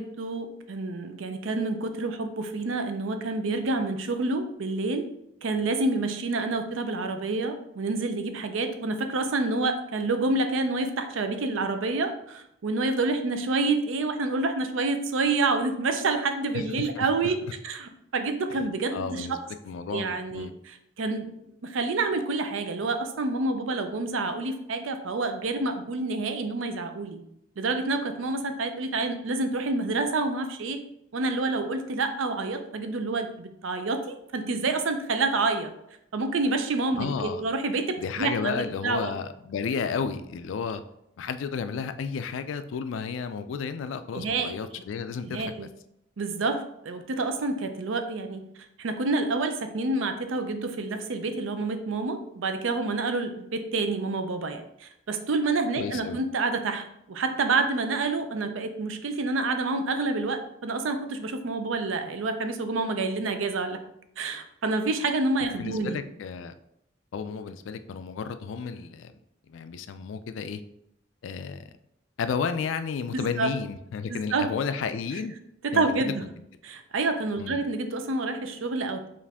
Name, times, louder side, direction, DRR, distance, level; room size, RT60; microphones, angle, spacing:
voice 1, 0.0-5.1 5.4-17.4 17.6-19.4 19.9-27.2 27.6-30.8 31.1-35.7 36.1-39.1 44.1-44.6 45.3-45.7 46.2-48.4 48.8-63.8 64.2-66.0 73.1-73.5 74.1-74.5 75.6-76.2 76.6-79.1, right 3 dB, 85° right, 8 dB, 0.5 m, -28 dB
voice 2, 18.9-20.5 37.0-37.4 38.0-40.8 41.2-45.7 55.8-56.2 65.6-66.5 67.1-69.1 69.5-70.6 71.2-71.6 72.2-75.3 75.7-75.9 77.4-77.6, left 6 dB, 80° left, 10 dB, 0.3 m, -32 dB
4.7 x 2.6 x 3.4 m, 0.79 s
head